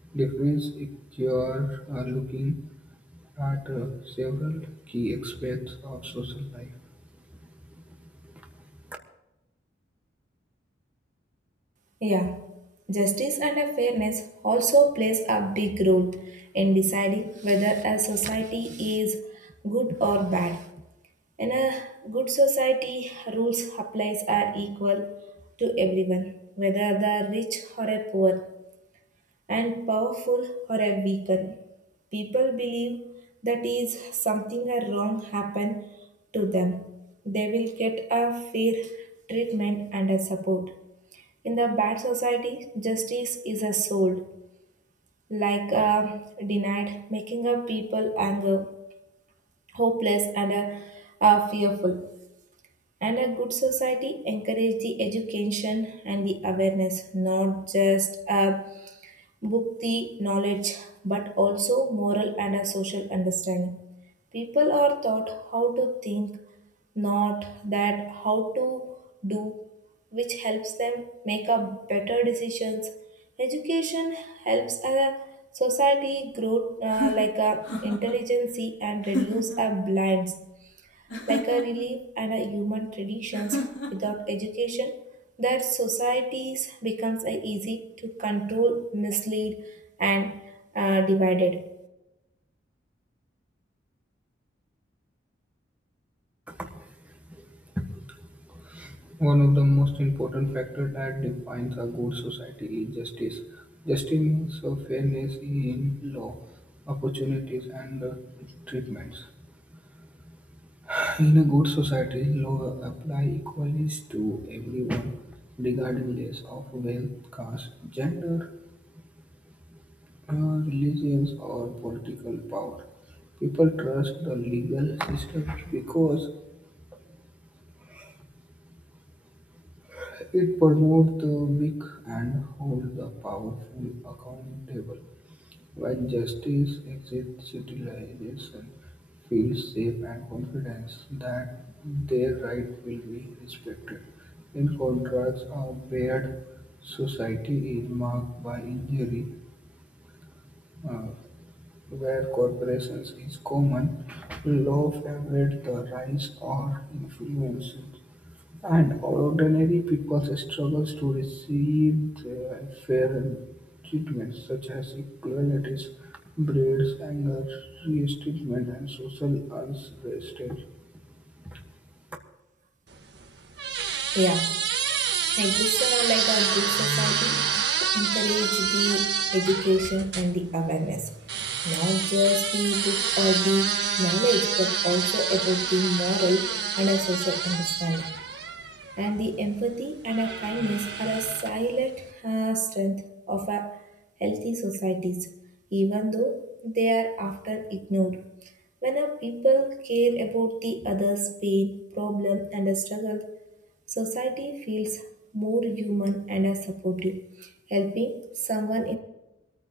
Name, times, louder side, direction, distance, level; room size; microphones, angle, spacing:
voice 1, 0.1-2.6 3.4-6.7 7.7-7.8 8.3-8.4 96.5-96.9 97.3-97.5 97.8-106.4 106.9-108.2 108.6-109.3 109.7-109.8 110.9-115.1 115.6-118.5 119.7-119.8 120.3-122.8 123.4-126.3 127.9-128.1 129.9-135.0 135.5-138.7 139.3-141.5 141.8-146.3 146.8-149.3 150.3-150.4 150.8-151.5 151.9-157.9 158.5-163.4 163.8-170.6 171.4-171.6, equal, 10° right, 1.4 m, -28 dB
voice 2, 12.0-12.5 12.9-20.7 21.4-25.2 25.6-28.5 29.5-31.5 32.1-33.0 33.4-35.9 36.3-36.9 37.2-39.0 39.3-40.7 41.4-44.3 45.3-48.7 49.7-52.1 53.0-59.2 59.4-63.9 64.3-66.4 67.0-68.9 69.2-69.6 70.1-72.9 73.4-75.3 75.5-80.5 81.3-85.0 85.4-89.7 90.0-91.7 174.1-174.5 175.3-177.4 177.9-181.1 181.6-188.1 189.0-193.8 194.2-195.3 195.7-198.2 198.8-203.3 204.0-205.0 205.3-209.0, right 2 dB, 40° right, 1.4 m, -26 dB
sound 1, 76.9-78.2 79.0-79.6 81.1-81.9 83.3-84.1, left 1 dB, 85° left, 3.0 m, -31 dB
sound 2, 172.9-180.3 181.3-189.2 190.1-191.7, right 8 dB, 60° right, 1.6 m, -27 dB
23.5 x 14.0 x 3.0 m
head